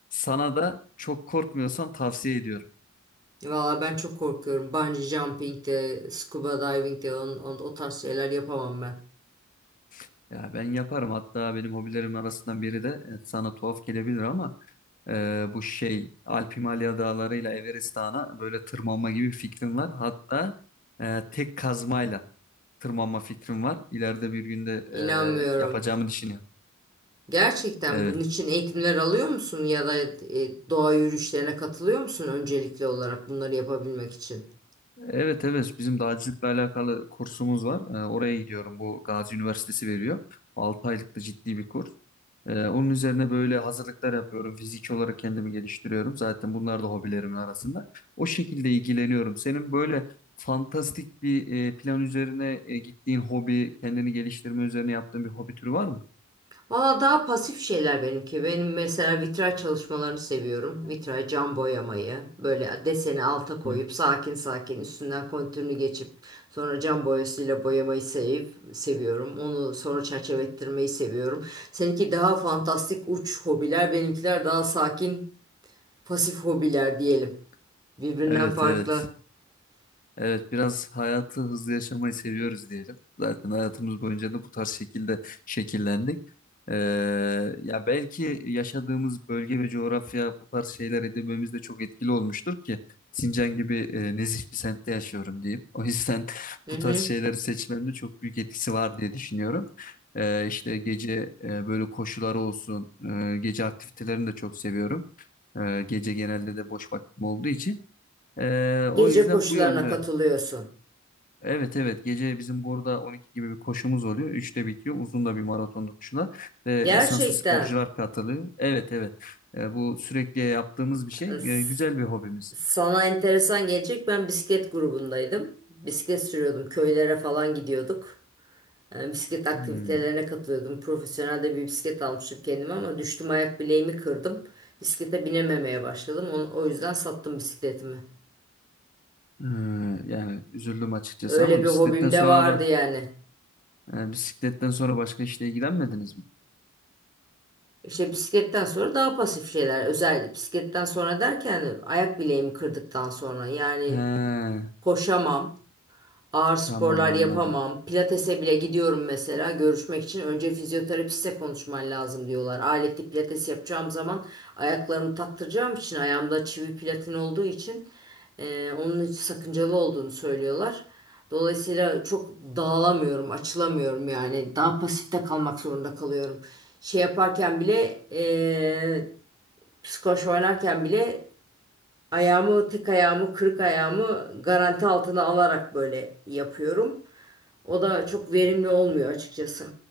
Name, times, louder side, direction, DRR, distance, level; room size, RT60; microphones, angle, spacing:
voice 1, 0.1-2.7 9.9-14.5 15.1-20.5 21.0-22.2 22.8-26.4 27.9-28.2 35.0-40.2 40.6-41.9 42.5-47.8 48.2-50.1 50.4-56.0 63.6-63.8 78.3-78.9 80.2-86.2 86.7-92.8 93.1-105.0 105.5-107.8 108.4-110.0 111.4-122.5 129.5-130.1 139.4-142.6 143.9-146.2 153.9-154.7 156.7-157.5, left 2 dB, 40° left, 10 dB, 1.6 m, -29 dB
voice 2, 3.4-8.9 24.9-25.8 27.3-34.4 56.7-75.2 76.1-77.3 78.0-79.0 96.7-97.1 109.0-110.7 116.8-117.7 121.3-121.4 122.7-128.1 128.9-134.4 134.8-138.0 141.3-143.1 147.8-154.0 154.9-155.6 156.3-170.8 171.3-179.1 179.8-181.2 182.1-187.0 187.7-189.7, right 1 dB, 20° right, 6 dB, 2.8 m, -26 dB
20.0 x 9.2 x 5.7 m, 0.38 s
head